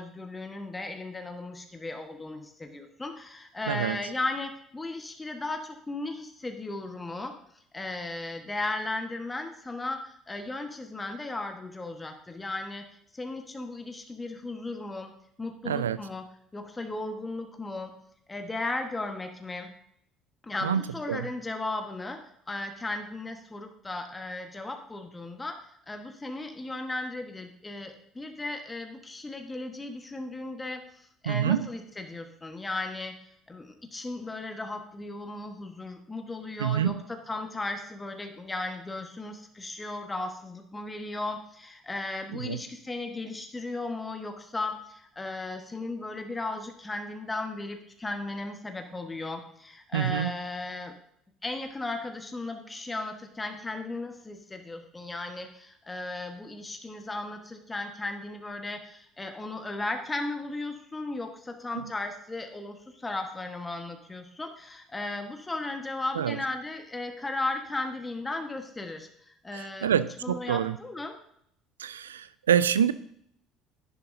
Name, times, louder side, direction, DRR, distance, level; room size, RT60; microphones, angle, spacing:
voice 1, 0.0-7.3 7.7-12.8 13.1-15.1 15.4-16.2 16.5-17.9 18.3-19.7 20.4-22.2 22.5-25.5 25.9-33.1 33.5-36.9 37.3-50.9 51.4-71.1, left 2 dB, 15° left, 5 dB, 1.3 m, -36 dB
voice 2, 3.7-4.0 15.6-16.0 20.6-20.8 21.1-21.3 31.3-31.7 36.6-37.0 42.3-42.6 49.9-50.3 61.8-61.9 66.2-66.4 69.5-70.8 71.8-72.9, right 9 dB, 80° right, 16 dB, 0.3 m, -26 dB
11.0 x 10.5 x 2.7 m, 0.71 s
figure-of-eight pair, 60°, 0 cm